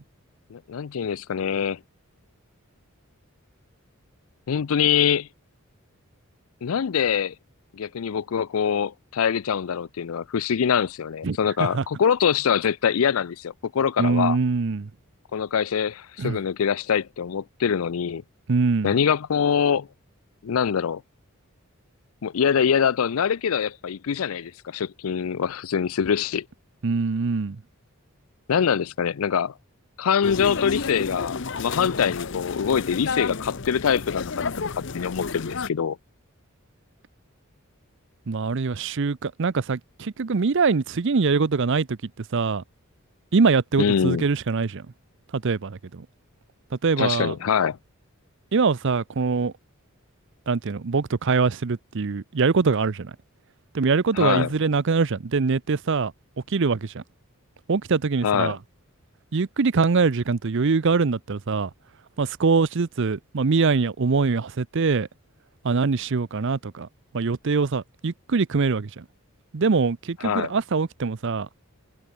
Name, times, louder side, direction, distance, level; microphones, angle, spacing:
voice 1, 0.5-1.8 4.5-5.3 6.6-7.3 7.7-14.4 15.3-18.2 18.8-19.9 20.4-21.0 22.2-26.5 28.5-29.5 30.0-36.0 43.8-44.3 47.0-47.8 54.2-54.5 58.2-58.6 70.2-70.5, left 7 dB, 75° left, 0.5 m, -24 dB
voice 2, 11.2-11.8 14.0-14.9 16.2-16.4 18.5-18.9 26.8-27.6 38.3-42.0 42.3-42.6 43.3-44.8 45.3-46.1 46.8-47.3 48.5-49.5 50.5-53.2 53.7-56.1 56.5-57.0 57.7-58.6 59.3-61.7 62.2-65.1 65.6-66.9 67.1-69.0 69.5-71.5, right 4 dB, 60° right, 0.6 m, -23 dB
sound 1, 30.2-35.7, left 4 dB, 60° left, 0.8 m, -31 dB
head